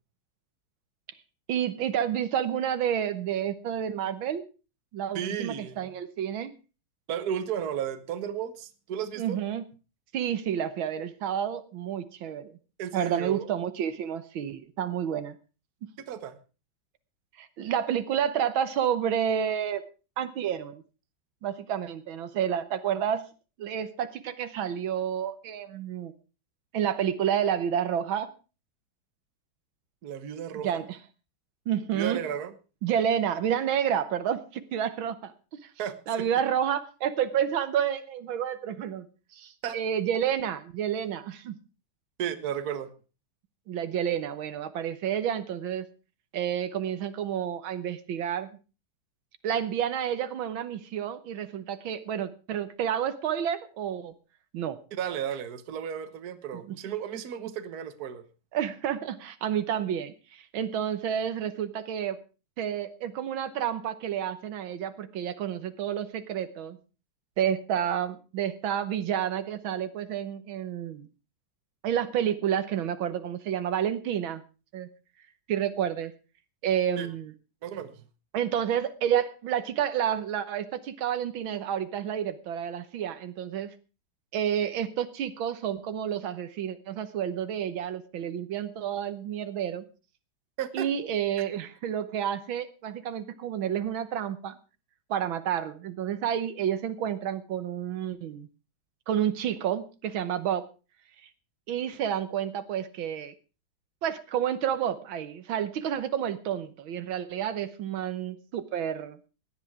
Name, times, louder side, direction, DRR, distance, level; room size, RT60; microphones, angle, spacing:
voice 1, 1.5-4.4 4.9-6.5 9.2-9.7 10.1-12.5 12.9-15.4 17.4-19.8 20.2-20.8 21.4-23.2 23.6-26.1 26.7-28.3 30.5-30.9 31.7-32.2 32.8-35.3 35.6-35.7 36.1-39.1 39.3-41.6 43.7-45.9 46.3-48.5 49.4-54.1 54.5-54.8 56.5-56.6 58.5-62.2 62.6-66.8 67.4-71.1 71.8-74.4 74.7-74.9 75.5-76.1 76.6-77.3 78.3-83.7 84.3-89.8 90.7-94.6 95.1-98.5 99.1-100.6 101.7-103.3 104.0-109.2, right 9 dB, 80° right, 11 dB, 1.8 m, -30 dB
voice 2, 5.1-5.9 7.1-9.4 12.8-13.5 16.1-16.4 30.0-30.9 31.9-32.5 35.8-35.9 39.6-39.8 42.2-42.9 54.9-58.2 77.0-77.1 77.6-77.9 90.6-90.9, right 9 dB, 55° right, 11 dB, 1.5 m, -33 dB
17.0 x 10.5 x 4.8 m, 0.34 s
omnidirectional pair, 2.2 m